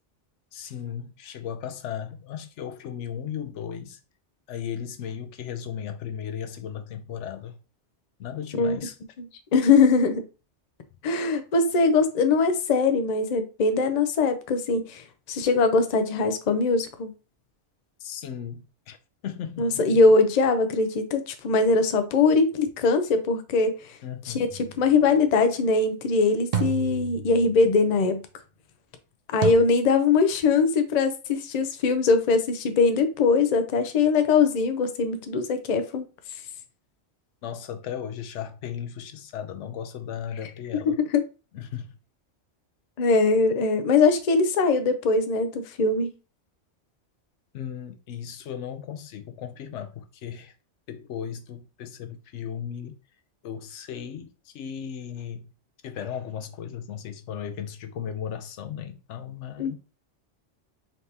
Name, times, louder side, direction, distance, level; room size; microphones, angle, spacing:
voice 1, 0.5-4.0 4.5-7.6 8.2-8.9 18.0-19.0 19.2-19.8 24.0-24.4 37.4-41.0 41.5-41.9 47.5-50.5 50.9-53.0 53.4-55.5 55.8-59.7, left 8 dB, 80° left, 0.9 m, -36 dB
voice 2, 9.5-10.2 11.0-17.1 19.6-23.9 24.3-28.2 29.3-36.1 43.0-46.1 59.6-59.7, left 4 dB, 50° left, 0.5 m, -22 dB
sound 1, 24.5-24.9 26.5-27.8 29.4-29.5, right 8 dB, 50° right, 0.5 m, -30 dB
4.2 x 2.8 x 3.3 m
omnidirectional pair, 1.2 m